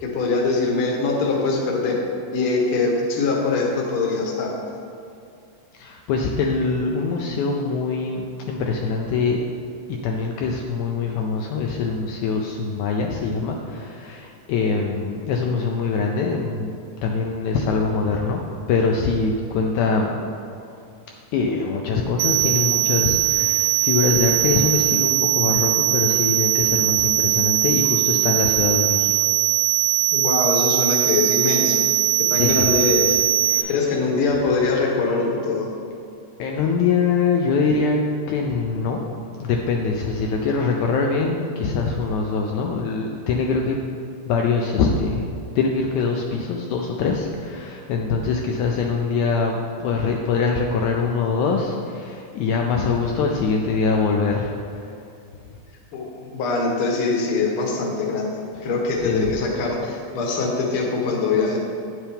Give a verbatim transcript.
que podrías decirme, no te lo puedes perder, y en qué ciudad, por ejemplo, podría estar? Pues el, un museo muy impresionante y también que es muy muy famoso es el Museo Sumaya, se llama. Eh, es un museo muy grande, también es algo moderno, pero sí cuenta eh, muchas cosas, tiene muchas figuras de arte, es un estilo un poco barroco, pero sí diría que es el más impresionante y justo está en la Ciudad de México. Wow, eso suena que es inmenso. ¿Qué tan Sí. grande es? ¿Crees que en un día podrías recorrerlo todo? En un día yo diría que no, depende, si si lo quiero recorrer bien, quizás unos dos, ¿no? El- tiene creo que varios, este, tiene creo que dos pisos, dos o tres, entonces quizás en un día pues, re- podrías recorrer uno o dos y ya más a gusto al siguiente día volver. Vale, entonces sí, sí, es bastante grande. Creo que tendré que Sí. sacar bastante tiempo cuando viaje.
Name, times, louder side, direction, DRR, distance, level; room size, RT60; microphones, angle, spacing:
voice 1, 0.0-2.0 2.3-4.5 30.1-31.9 32.3-33.2 33.7-35.7 55.9-58.3 58.6-61.6, left 3 dB, 60° left, -1 dB, 1.6 m, -23 dB
voice 2, 5.7-9.4 10.0-16.7 17.0-18.4 18.7-20.7 21.3-29.1 32.4-32.7 33.4-33.7 36.4-38.0 38.3-39.0 39.4-43.8 44.3-45.2 45.6-54.9 58.6-58.7 59.0-59.3, left 4 dB, 80° left, 1 dB, 1.8 m, -23 dB
sound 1, 22.2-33.6, right 15 dB, 80° right, 2.2 m, -20 dB
9.2 x 7.3 x 3.5 m, 2.6 s
omnidirectional pair, 3.8 m